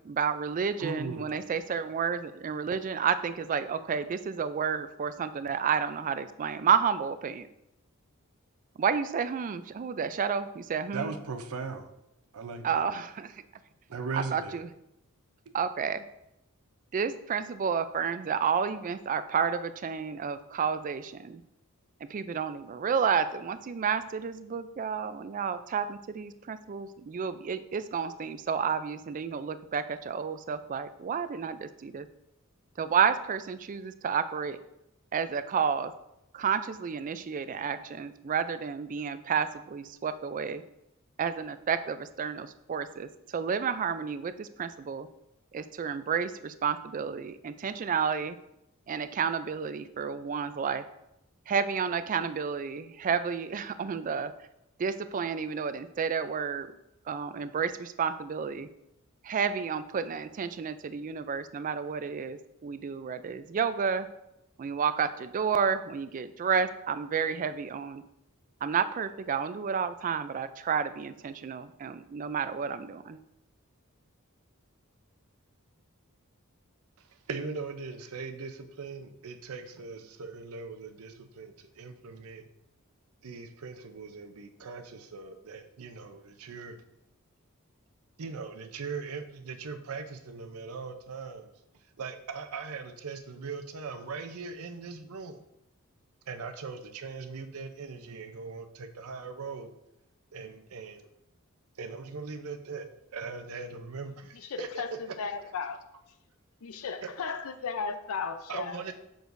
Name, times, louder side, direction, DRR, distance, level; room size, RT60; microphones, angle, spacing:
voice 1, 0.0-7.5 8.8-11.1 12.6-13.4 14.1-14.7 15.5-16.0 16.9-21.4 22.0-32.1 32.8-34.6 35.1-35.9 36.3-40.6 41.2-45.1 45.5-48.4 48.9-50.8 51.5-54.3 54.8-56.7 57.1-58.7 59.2-64.1 64.6-68.0 68.6-73.2, right 6 dB, 40° right, 12 dB, 0.3 m, -31 dB
voice 2, 0.8-1.3 10.9-11.9 12.3-12.9 13.9-14.6 77.0-82.4 83.2-86.8 88.2-91.5 92.0-95.4 96.3-99.7 100.3-101.1 101.8-104.7 105.1-105.5 107.0-107.1 108.5-108.9, right 4 dB, 85° right, 8 dB, 0.6 m, -39 dB
voice 3, 104.3-105.8 106.6-108.9, left 5 dB, 75° left, 10 dB, 0.5 m, -35 dB
7.0 x 6.2 x 2.6 m, 0.84 s
head